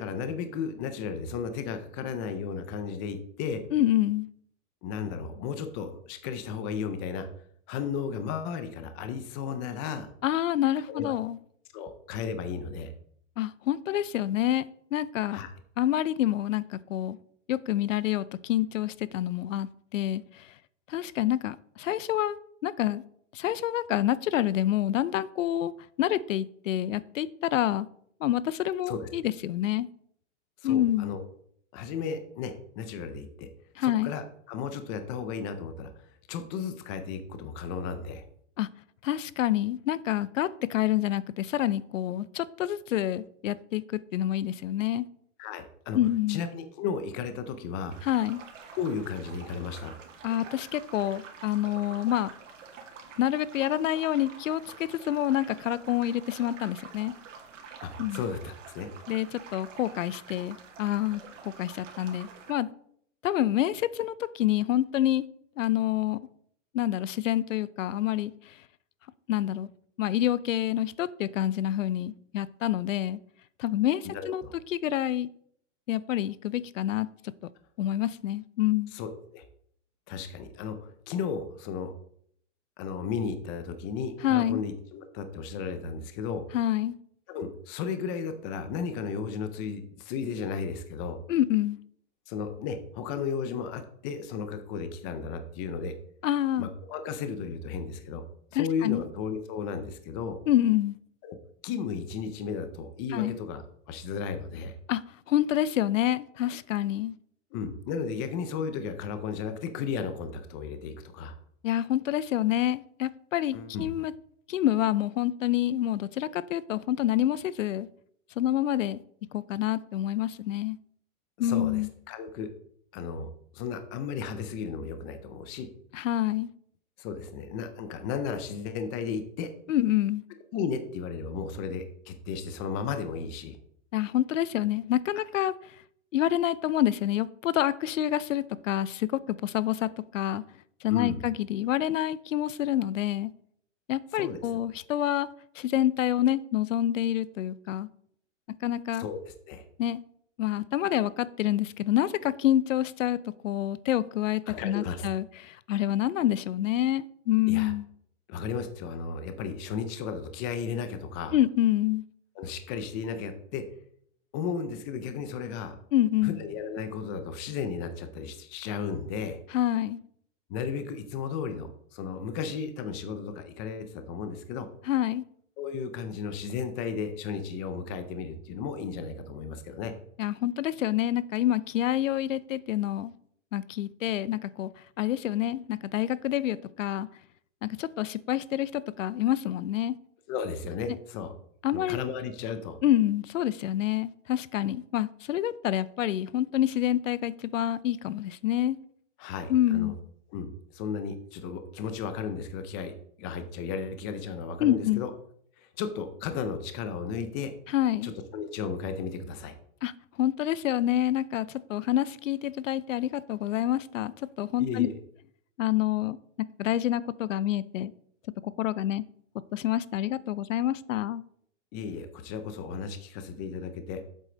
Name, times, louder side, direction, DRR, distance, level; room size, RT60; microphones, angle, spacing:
voice 1, 0.0-3.6 4.8-7.3 7.7-10.1 10.9-11.1 11.7-12.9 15.3-15.5 28.9-29.1 30.6-31.2 31.7-33.5 33.8-38.2 45.4-46.0 46.3-48.0 48.7-50.0 57.8-58.9 74.0-74.6 78.9-79.4 80.1-81.9 82.8-86.6 87.3-91.2 92.3-96.0 96.6-98.2 98.5-100.4 101.2-101.4 101.6-104.7 107.5-111.3 113.5-113.9 121.4-121.8 122.1-122.5 122.9-125.7 127.0-129.5 130.5-133.6 140.9-141.2 144.2-144.4 149.0-149.2 149.5-149.6 154.5-155.1 157.5-157.7 158.3-161.3 162.4-163.6 164.3-165.8 166.2-169.4 170.5-174.7 175.6-179.9 190.3-191.3 191.7-192.8 199.2-199.9 200.3-205.1 205.6-207.5 208.0-209.6 214.6-214.9 221.7-224.0, left 6 dB, 20° left, 9 dB, 0.5 m, -34 dB
voice 2, 3.7-4.3 10.2-11.4 13.4-15.4 15.8-17.2 17.5-20.5 20.9-22.4 22.6-23.0 23.3-25.7 26.0-27.9 28.2-29.9 30.6-31.2 33.8-34.1 38.6-38.7 39.0-45.0 45.9-46.4 48.0-48.4 50.2-52.3 53.2-57.1 58.0-58.2 59.1-62.7 63.2-65.2 65.6-66.2 66.7-68.6 69.3-69.7 70.0-73.2 73.6-75.3 75.9-77.1 77.8-78.9 84.2-84.6 86.5-87.0 91.3-91.8 96.2-96.7 98.5-99.0 100.5-101.0 103.1-103.4 104.9-105.0 105.3-107.1 111.6-114.1 114.5-117.9 118.4-119.0 119.3-120.8 121.4-121.9 125.9-126.5 129.7-130.2 133.9-135.5 136.1-140.4 140.8-143.3 143.9-145.3 145.6-147.9 148.6-149.1 149.8-150.0 150.4-153.2 153.4-157.9 161.3-162.0 165.9-166.4 169.5-170.0 174.9-175.2 180.2-183.1 183.5-184.7 185.0-187.1 187.6-190.0 191.6-192.0 192.8-198.8 199.5-200.0 204.6-205.1 207.7-208.1 209.8-209.9 210.2-214.1 214.4-214.9 215.6-217.9 218.4-219.0 219.5-221.2, left 13 dB, 85° left, 18 dB, 0.6 m, -27 dB
sound 1, 47.9-62.5, right 5 dB, 80° right, 2.3 m, -48 dB
8.2 x 7.8 x 3.9 m, 0.65 s
supercardioid pair, 165°, 37 cm